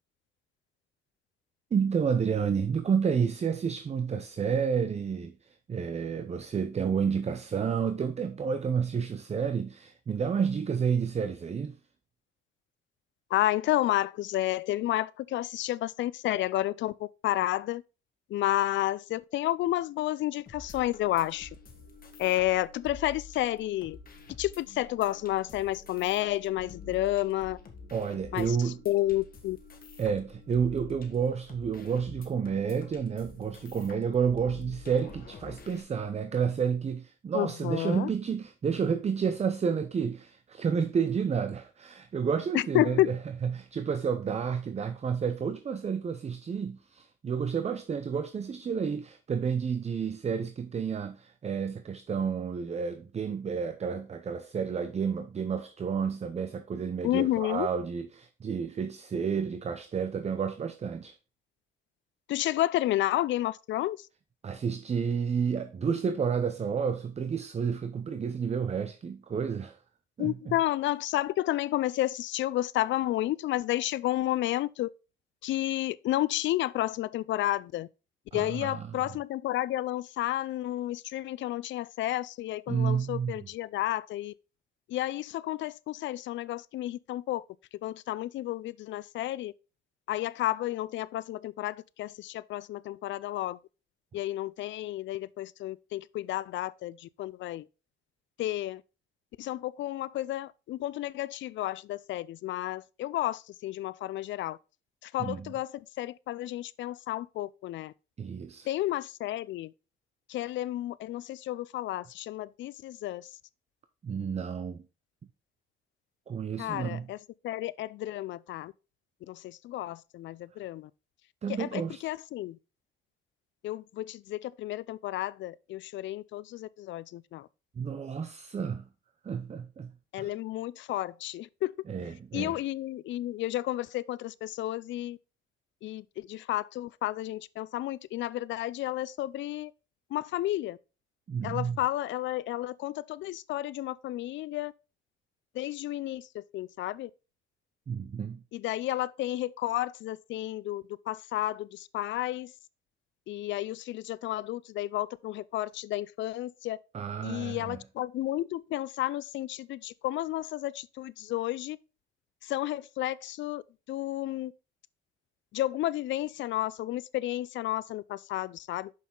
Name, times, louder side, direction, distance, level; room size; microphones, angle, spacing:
voice 1, 1.7-5.3 5.7-11.8 27.9-28.8 30.0-61.2 64.4-69.8 70.2-70.5 78.3-79.0 82.7-83.5 105.2-105.5 108.2-108.7 114.0-114.8 116.3-117.1 121.4-122.0 127.8-128.9 129.2-129.9 130.2-130.3 131.9-132.5 141.3-141.8 147.9-148.4 156.9-157.8, right 6 dB, 35° right, 0.6 m, -30 dB
voice 2, 13.3-17.8 18.3-21.5 22.2-24.0 24.4-27.6 28.3-29.6 37.3-38.1 42.5-43.1 57.0-57.7 62.3-64.1 70.2-74.9 75.4-77.9 78.3-84.3 84.9-87.4 87.8-89.5 90.1-93.6 94.1-97.7 98.4-98.8 99.4-104.6 105.0-107.9 108.7-109.7 110.3-113.3 116.6-117.2 117.4-118.7 119.2-120.9 121.5-122.6 123.6-127.5 130.1-131.7 132.3-135.2 135.8-139.7 140.1-140.8 141.4-144.7 145.5-147.1 148.5-152.5 153.3-156.8 157.2-161.8 162.4-163.6 163.9-164.5 165.5-168.9, left 14 dB, 70° left, 0.4 m, -31 dB
sound 1, 20.5-35.8, left 4 dB, 45° left, 1.6 m, -48 dB
6.5 x 5.5 x 3.8 m
cardioid pair, 90°, 20 cm